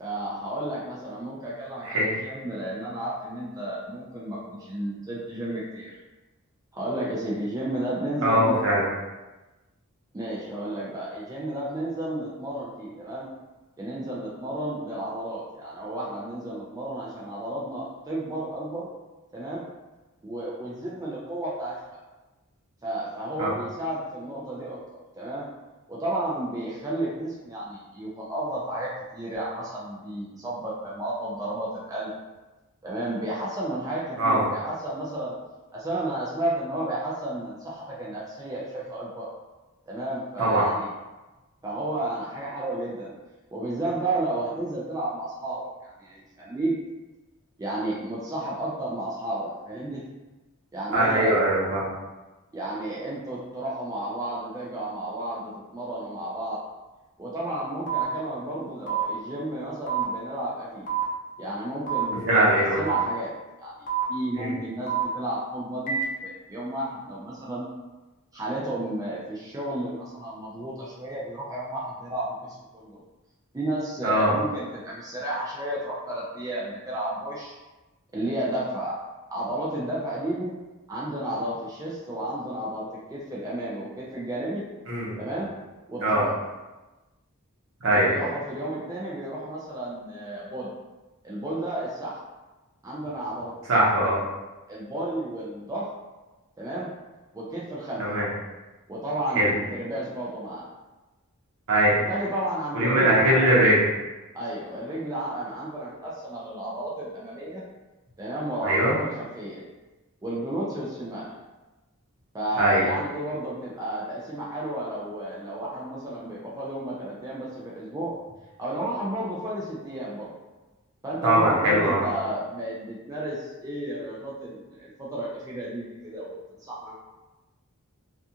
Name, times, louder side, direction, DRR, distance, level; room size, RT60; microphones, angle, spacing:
voice 1, 0.0-5.9 6.7-8.6 10.1-13.3 13.8-18.9 19.3-19.6 20.2-22.0 22.8-25.5 25.9-32.1 32.8-35.4 35.7-39.3 39.9-40.9 41.6-43.1 43.5-46.8 47.6-50.0 50.7-51.3 52.5-56.7 57.2-60.9 61.4-63.3 63.6-63.7 64.1-67.7 68.3-73.0 73.5-77.6 78.1-79.0 79.3-80.5 80.9-84.6 85.2-85.6 85.9-86.4 87.9-90.7 91.2-92.2 92.8-93.5 93.8-94.2 94.7-95.9 96.6-96.9 97.3-98.1 98.9-100.7 101.9-103.4 104.3-107.6 108.2-109.6 110.2-111.3 112.3-118.2 118.6-120.4 121.0-126.9, right 1 dB, 15° right, -6 dB, 0.3 m, -32 dB
voice 2, 8.2-8.9 23.4-23.5 34.2-34.4 40.4-40.6 50.9-51.9 62.1-62.8 64.3-64.5 74.0-74.3 84.9-85.1 86.0-86.2 87.8-88.1 93.7-94.2 98.0-98.3 99.3-99.5 101.7-101.9 102.7-103.8 108.6-109.0 112.6-112.8 121.2-122.0, right 1 dB, 65° right, -6 dB, 0.8 m, -21 dB
sound 1, 57.9-58.0 58.9-59.0 59.9-60.0 60.9-61.0 61.9-62.0 62.9-63.0 63.9-64.0 64.9-65.0 65.9-66.0, right 10 dB, 35° left, 0.5 m, -26 dB
2.4 x 2.3 x 2.7 m, 1.1 s
head